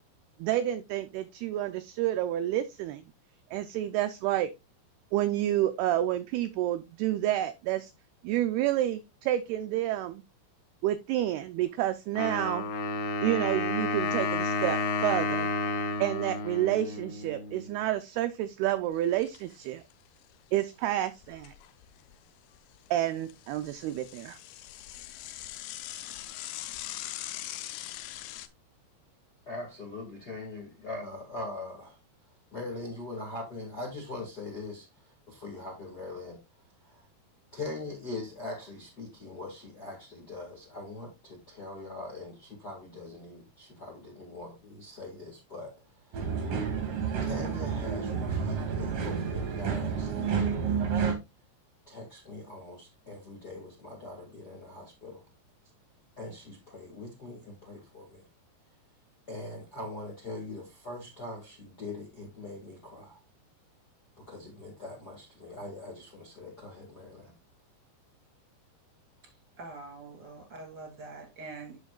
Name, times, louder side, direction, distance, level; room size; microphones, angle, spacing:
voice 1, 0.4-3.0 3.5-4.5 5.1-7.9 8.2-10.2 10.8-12.6 13.2-15.5 16.0-19.8 20.5-21.5 22.9-24.4, right 13 dB, 85° right, 2.3 m, -29 dB
Wind instrument woodwind instrument, 12.2-17.8, left 3 dB, 70° left, 3.1 m, -31 dB
Bicycle / Mechanisms, 18.9-19.6 19.9-20.0 20.2-20.3 21.0-22.2 22.5-28.5, left 14 dB, 85° left, 2.1 m, -42 dB
voice 2, 29.4-32.0 32.2-36.4 36.8-37.1 37.5-46.3 47.2-51.2 51.9-55.2 56.2-58.3 59.3-63.2 64.2-67.3, left 2 dB, 40° left, 1.3 m, -42 dB
sound 1, 46.1-51.1, right 6 dB, 55° right, 2.0 m, -30 dB
voice 3, 69.2-71.8, right 3 dB, 35° right, 2.2 m, -45 dB
11.5 x 5.9 x 2.3 m
omnidirectional pair, 5.1 m